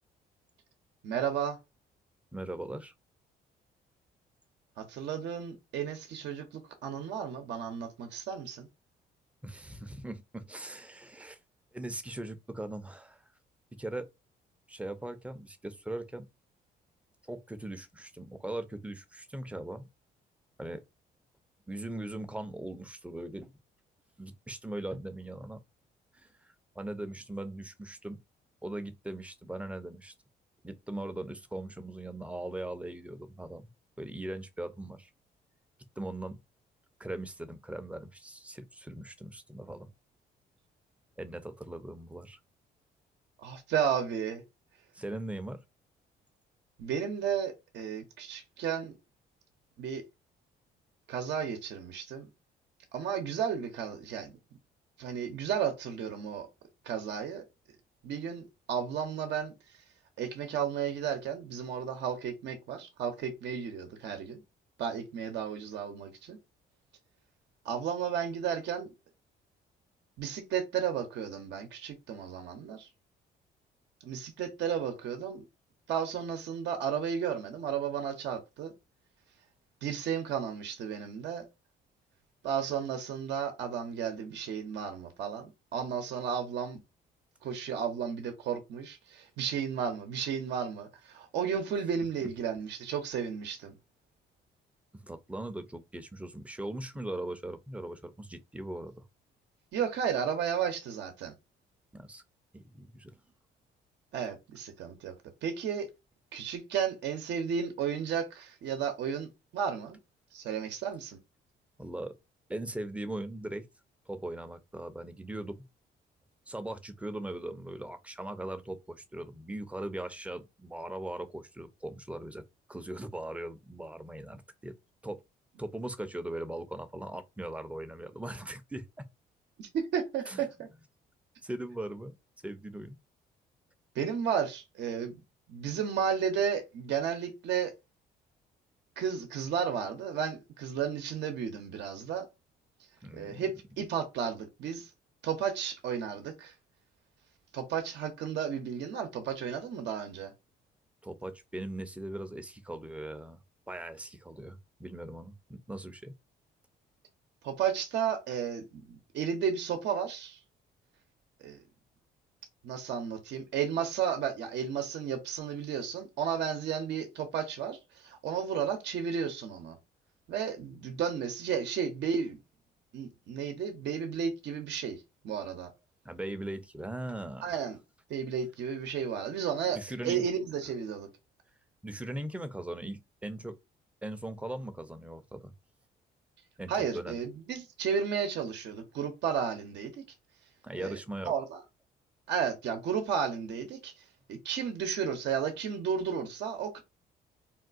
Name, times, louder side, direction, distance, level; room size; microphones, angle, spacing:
voice 1, 1.0-1.6 4.8-8.7 43.4-44.4 46.8-48.9 49.8-50.0 51.1-52.3 52.9-54.3 55.0-56.5 56.8-57.4 58.0-59.5 60.2-64.4 64.8-66.4 67.6-68.9 70.2-72.9 74.0-75.4 75.9-78.7 79.8-81.4 82.4-86.8 87.4-93.7 99.7-101.3 104.1-105.1 105.4-105.9 106.3-110.0 110.3-111.2 129.6-130.5 133.9-135.2 135.5-137.7 139.0-142.3 143.1-144.9 145.2-146.5 147.5-150.3 157.4-160.4 161.4-161.6 162.6-169.8 170.3-172.4 172.9-175.7 177.4-177.8 178.1-181.1 186.7-189.9 190.8-191.0 191.3-191.6 192.3-193.9 194.3-196.8, right 7 dB, 70° right, 0.7 m, -33 dB
voice 2, 2.3-2.9 9.4-11.4 11.7-13.2 13.7-14.1 14.7-16.3 17.2-19.9 20.6-20.8 21.7-23.5 24.2-25.6 26.1-28.2 28.6-30.1 30.6-33.7 34.0-35.1 36.0-36.4 37.0-39.9 41.2-42.4 44.9-45.6 94.9-99.0 101.9-102.2 102.5-103.2 111.8-112.2 112.5-113.7 114.1-115.6 116.5-122.4 122.7-124.7 125.0-125.2 125.6-129.1 130.3-130.5 131.4-132.2 132.4-133.0 143.0-143.5 151.0-153.4 153.7-156.1 176.0-177.6 179.7-180.2 181.8-183.6 184.0-185.5 186.6-187.2 190.6-191.3, right 1 dB, 5° right, 0.5 m, -40 dB
3.6 x 2.3 x 2.5 m
cardioid pair, 80°, 19 cm